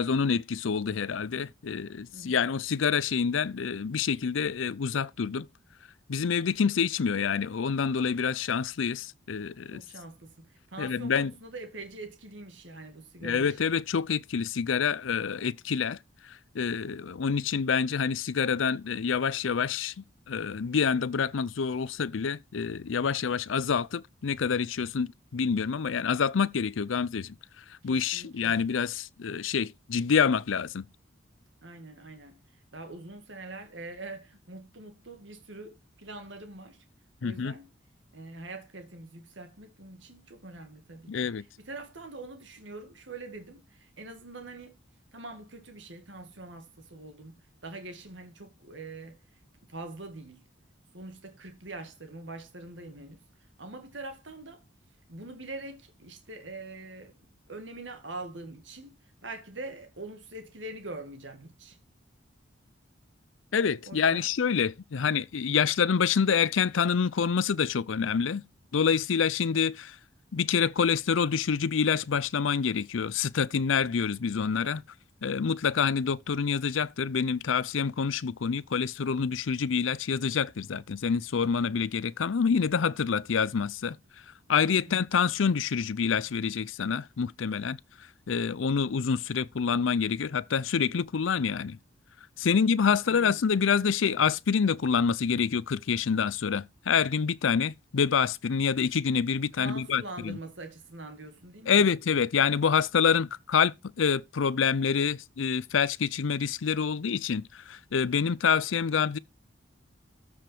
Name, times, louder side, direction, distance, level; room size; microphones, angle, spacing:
voice 1, 0.0-5.5 6.1-9.8 10.8-11.3 13.2-16.0 16.5-19.9 20.3-27.3 27.8-30.9 37.2-37.5 41.1-41.4 63.5-68.4 68.7-70.0 70.3-74.8 75.2-84.0 84.5-87.8 88.3-91.8 92.4-100.4 101.7-109.2, left 6 dB, 85° left, 0.5 m, -27 dB
voice 2, 9.7-13.6 27.8-28.6 31.6-32.4 32.7-36.8 37.2-37.7 38.1-44.8 45.1-47.3 47.6-49.2 49.6-50.4 50.9-53.2 53.6-54.6 55.1-57.2 57.5-59.0 59.2-61.8 63.9-64.3 84.9-85.0 92.5-93.4 99.5-101.9, right 2 dB, 70° right, 2.0 m, -44 dB
13.5 x 5.1 x 4.5 m
head